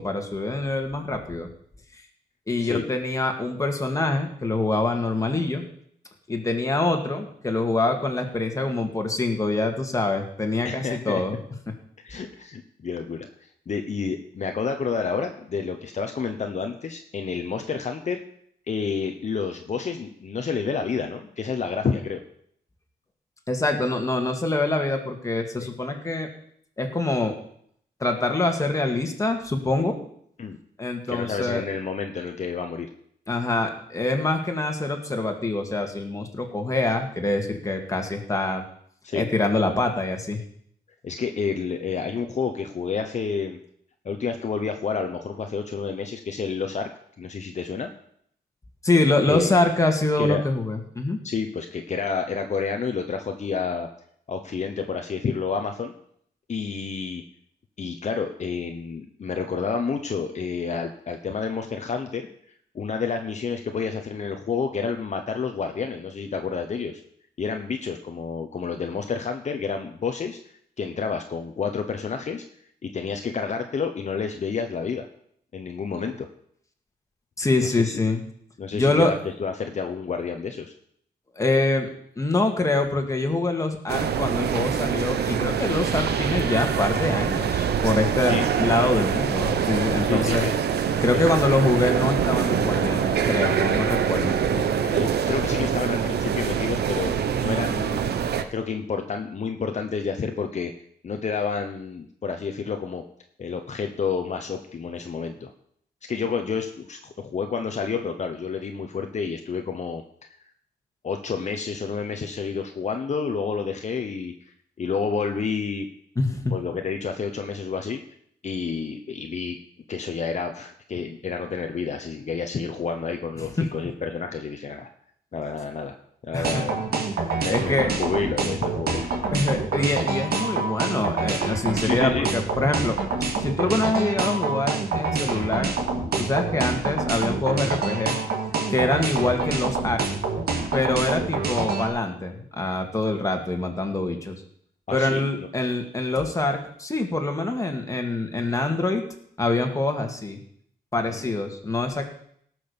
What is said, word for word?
para subir de nivel más rápido. Y yo sí. tenía un personaje que lo jugaba normalillo y tenía otro que lo jugaba con la experiencia como por cinco, ya tú sabes, tenía casi todo. Qué locura. De, y me acabo de acordar ahora de lo que estabas comentando antes. En el Monster Hunter, eh, los bosses no se les ve la vida, ¿no? Que esa es la gracia, creo. Exacto, no, no, no se le ve la vida porque se supone que es como tratarlo de hacer realista, supongo. Mm. Entonces, que no sabes en el momento en el que va a morir. Ajá, es más que nada ser observativo. O sea, si el monstruo cojea, quiere decir que casi está sí. eh, tirando la pata y así. Es que el, eh, hay un juego que jugué hace... La última vez que volví a jugar, a lo mejor fue hace ocho o nueve meses, que es el Lost Ark. No sé si te suena. Sí, lo, Lost Ark ha sido lo que jugué. Uh-huh. Sí, pues que, que era, era coreano y lo trajo aquí a, a Occidente, por así decirlo, Amazon. Y, y claro, eh, me recordaba mucho eh, al, al tema del Monster Hunter, una de las misiones que podías hacer en el juego, que era el matar los guardianes. No sé si te acuerdas de ellos. Y eran bichos como, como los del Monster Hunter, que eran bosses, que entrabas con cuatro personajes y tenías que cargártelo y no les veías la vida en ningún momento. Sí, no sí, sé, sí. No sé yo si lo... tú hacerte algún guardián de esos. Eh, no creo, porque yo jugué Lost Ark cuando el juego salió y creo que Lost Ark tiene ya un par de años por este sí. lado del mundo. Entonces, sí, sí. creo que cuando lo jugué no estaban en guardián, creo, no recuerdo. Creo que sí que estaban en principio metidos, pero no eran... creo que importan, muy importantes de hacer porque no te daban, por así decirlo, como el objeto más óptimo en ese momento. Es que yo, yo jugué cuando salió, pero claro, yo le di muy fuerte y estuve como ocho meses o nueve meses seguidos jugando, luego lo dejé y, y luego volví, pues lo que te he dicho, hace ocho meses o así, y, y vi que eso ya era, que era no tener vida, así quería seguir jugando ahí con los cinco o seis personajes y dije nada, nada, nada, nada. Es que y, y es muy bueno eh, la sinceridad porque por ejemplo si tú alguna vez has llegado a jugar en celular, tú sabes que antes había juegos de R P G que eran igual que los Ark, pero era tipo pa'lante a todo el rato y matando bichos. Pero en, en, en los Ark, sí, por lo menos en, en, en Android habían juegos así, parecidos, no exactamente.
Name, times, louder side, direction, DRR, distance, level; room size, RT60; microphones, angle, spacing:
voice 1, 0.0-1.5 2.5-5.7 6.3-11.4 23.5-26.3 26.8-27.4 28.0-30.0 30.8-31.6 33.3-38.6 39.1-40.4 48.8-51.2 77.4-78.3 78.7-79.1 81.4-81.9 82.2-90.4 91.0-94.4 116.2-116.5 123.4-123.7 126.3-126.8 127.5-127.9 129.3-133.0 133.4-135.7 136.2-138.2 138.7-140.1 140.7-144.4 144.9-149.0 149.4-150.4 150.9-152.0, left 2 dB, 20° left, 4 dB, 2.1 m, -25 dB
voice 2, 10.6-11.2 12.0-18.2 18.7-22.2 25.6-25.7 30.4-30.6 31.1-32.9 39.0-39.3 41.0-43.6 44.0-46.9 47.2-47.9 49.2-49.5 50.2-50.4 51.2-53.9 54.3-55.9 56.5-57.2 57.8-62.3 62.7-67.0 67.4-70.4 70.8-72.4 72.8-75.1 75.5-76.3 77.6-78.0 78.6-80.7 88.2-88.4 90.0-90.5 91.1-91.5 94.5-98.1 98.5-100.7 101.0-103.0 103.4-105.5 106.0-110.0 111.0-114.3 114.8-115.9 116.5-118.0 118.4-119.6 119.9-124.9 125.3-126.0 126.2-126.8 127.3-129.1 131.8-132.3 136.6-136.7 144.9-145.5 151.1-151.2, left 5 dB, 45° left, 5 dB, 1.1 m, -29 dB
sound 1, 83.9-98.4, right 8 dB, 85° right, 1.0 m, -24 dB
sound 2, 126.4-141.9, right 4 dB, 70° right, 2.3 m, -26 dB
17.5 x 6.3 x 7.0 m, 0.66 s
wide cardioid pair, 125°, 16 cm